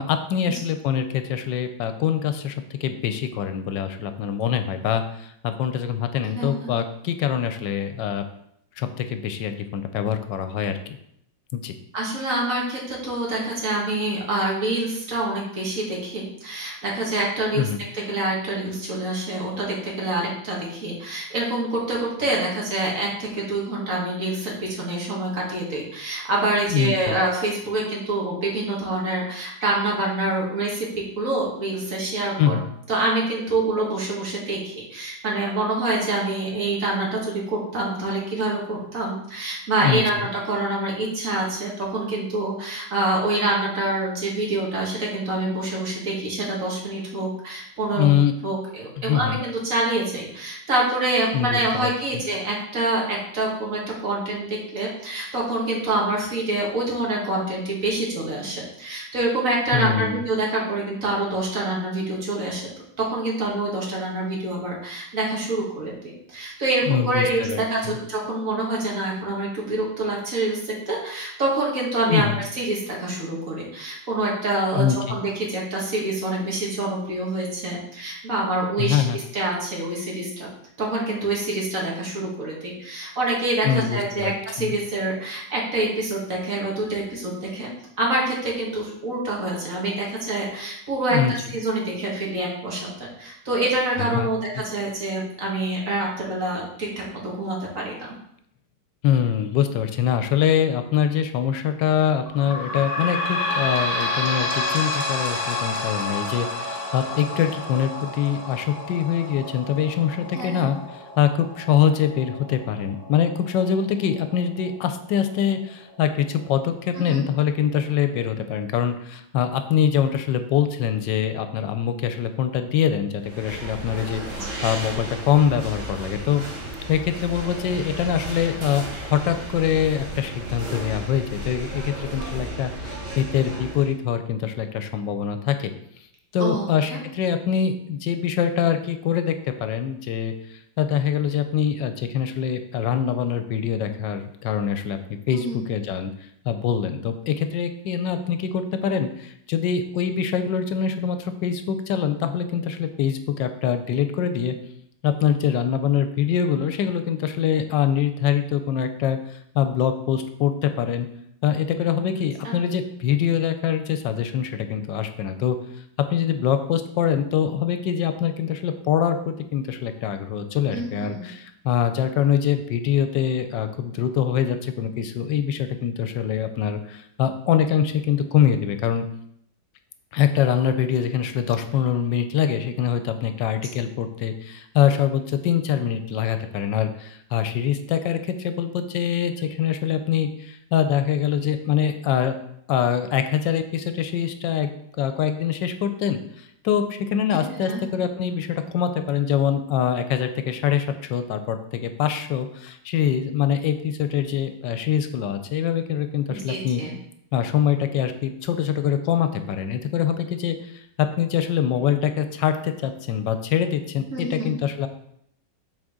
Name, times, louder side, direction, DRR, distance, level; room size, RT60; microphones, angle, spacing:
voice 1, 0.0-8.2 8.8-11.0 11.5-11.8 17.6-17.8 26.7-27.2 32.4-32.6 39.8-40.3 47.9-48.3 49.0-49.4 51.3-51.9 59.7-60.2 66.9-68.0 72.1-72.4 74.7-75.2 78.8-79.2 83.6-84.3 84.6-84.7 91.1-91.3 94.0-94.3 94.6-94.7 99.0-126.4 126.9-135.7 136.3-140.3 140.8-146.1 146.4-154.5 155.0-161.1 161.4-165.6 166.0-179.1 180.1-192.3 192.7-194.7 195.0-206.8 207.3-214.9, left 9 dB, 80° left, 8 dB, 1.2 m, -24 dB
voice 2, 11.9-17.7 17.9-32.6 32.9-48.1 48.4-62.7 63.0-66.0 66.3-80.5 80.8-87.7 88.0-91.2 91.5-92.9 93.2-98.1 110.3-110.6 117.1-117.2 124.6-124.7 136.4-137.0 145.3-145.6 162.4-162.5 170.7-171.2 197.3-197.8 206.5-206.9 214.1-214.5, right 2 dB, 45° right, -3 dB, 1.8 m, -26 dB
sound 1, 102.3-115.4 116.0-116.1 116.4-116.5 117.3-117.4, left 2 dB, 40° left, 1.6 m, -30 dB
sound 2, 123.2-133.9, right 1 dB, 80° right, 2.3 m, -34 dB
6.1 x 4.4 x 3.7 m, 0.73 s
omnidirectional pair, 2.0 m